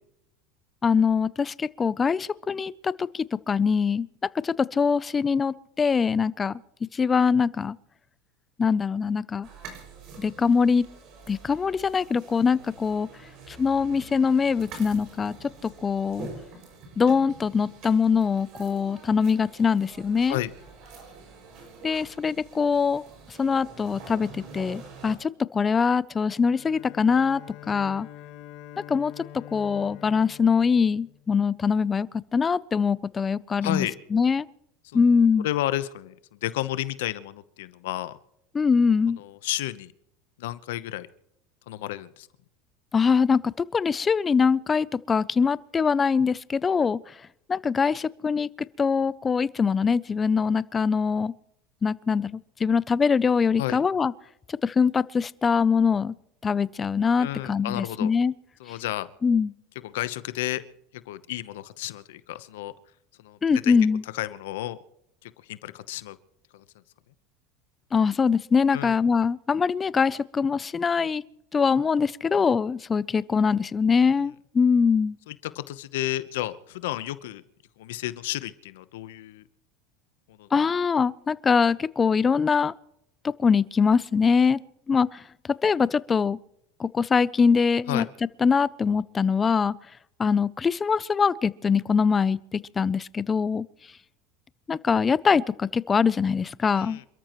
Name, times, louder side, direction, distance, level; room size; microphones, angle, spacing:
voice 1, 0.8-4.1 4.4-6.6 6.9-7.8 8.6-9.5 10.2-10.8 11.3-13.1 13.5-15.3 15.6-16.3 17.0-20.4 21.8-23.0 23.4-27.4 27.7-28.1 28.9-29.2 29.5-32.1 32.3-34.5 34.9-35.5 38.5-39.2 42.9-43.4 43.7-47.0 47.5-48.5 48.8-51.3 51.8-52.3 52.6-54.1 54.6-56.1 56.4-58.3 59.2-59.5 63.4-64.0 67.9-71.2 71.5-75.2 80.5-82.7 83.2-84.6 84.9-85.2 85.6-86.4 86.8-88.1 88.4-89.7 90.2-93.7 94.7-97.0, left 5 dB, 20° left, 0.5 m, -23 dB
sound 1, 9.4-25.2, right 4 dB, 50° right, 6.4 m, -46 dB
Bowed string instrument, 26.4-31.6, left 13 dB, 55° left, 1.1 m, -46 dB
voice 2, 33.6-33.9 34.8-35.0 35.4-38.2 39.1-39.9 40.4-41.1 41.7-42.3 53.6-53.8 57.2-58.1 58.6-59.1 59.8-60.6 60.9-62.7 63.2-63.4 63.6-63.7 64.1-64.8 65.2-66.2 66.5-66.6 68.7-69.0 75.3-77.4 77.8-79.4 80.3-80.5 87.9-88.1 96.8-97.1, left 15 dB, 85° left, 0.9 m, -32 dB
28.0 x 13.5 x 3.1 m
supercardioid pair, 135°, 0 cm